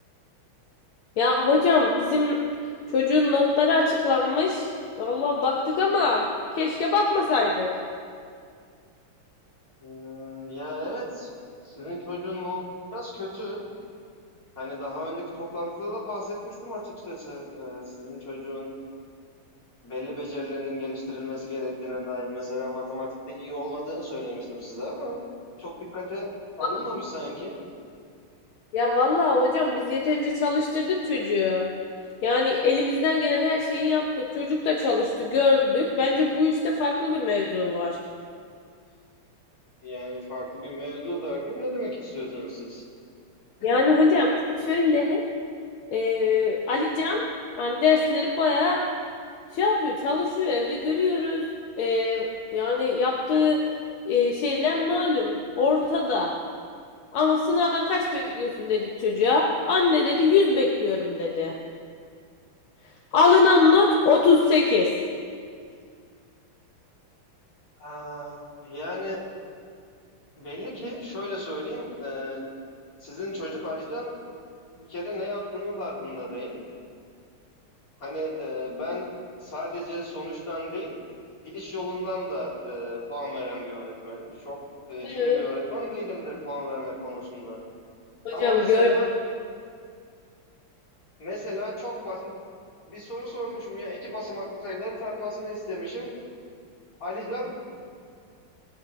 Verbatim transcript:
Ya hocam bizim çocuğun notları açıklanmış. Vallahi baktık ama keşke bakmasaydık. Hmm, yani evet. Sizin çocuğun notu biraz kötü. Hani daha önceki toplantıda da bahsetmiştim açıkçası. Ee, sizin çocuğun belli becerilerinin geliştirilmesi gerektiğine dair mesela matematikte iyi olmadığını söylemiştim size ama çok dikkate alınmamış sanki. Ya vallahi hocam biz yeterince çalıştırdık çocuğu. Yani elimizden gelen her şeyi yaptık. Çocuk da çalıştı, gördük. Bence bu işte farklı bir mevzu var. Yani farklı bir mevzu derken ne demek istiyorsunuz siz? Yani hocam şöyle eee Alican hani dersleri bayağı şey yapıyor, çalışıyor, evde görüyoruz. Eee, yani yaptığı eee, şeyler malum, ortada. Ama sınavda kaç bekliyorsun dedik çocuğa. Anne dedi yüz bekliyorum dedi. Alınan not otuz sekiz. Aa, yani belli ki şöyle söyleyeyim. Ee, sizin çocuk Ali'den bir kere ne yaptığının farkında değil. Hani e, ben sadece sonuçtan değil, gidiş yolundan da e, puan veren bir öğretmenim. Çok e, iyi bir Evet. öğretmen değilimdir puan verme konusunda. Ama Hocam mesela, gördüm. mesela çok basit bir soru sormuşum ya, iki basamaklı sayıların tartmasını istemişim. Ali'den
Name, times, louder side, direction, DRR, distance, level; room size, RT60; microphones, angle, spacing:
voice 1, 1.2-2.4 2.9-4.7 5.0-6.3 6.6-7.7 26.6-26.7 28.7-31.7 32.2-38.0 43.6-45.2 45.9-47.2 47.6-48.8 49.5-51.4 51.8-52.3 52.5-53.6 54.1-56.3 57.1-61.5 63.1-64.9 85.0-85.4 88.3-88.9, left 4 dB, 75° left, -1 dB, 1.8 m, -22 dB
voice 2, 9.8-11.3 11.6-12.6 12.9-13.6 14.6-18.9 19.8-25.2 25.6-26.3 26.6-27.6 39.8-42.8 43.6-43.8 67.8-69.2 70.4-72.4 73.0-74.1 74.7-76.6 78.0-79.1 79.4-81.0 81.4-84.6 84.9-87.6 88.3-89.1 91.2-92.3 92.8-96.1 97.0-97.8, left 1 dB, 40° left, -7 dB, 3.4 m, -34 dB
19.5 x 9.8 x 3.1 m, 2.2 s
omnidirectional pair, 2.4 m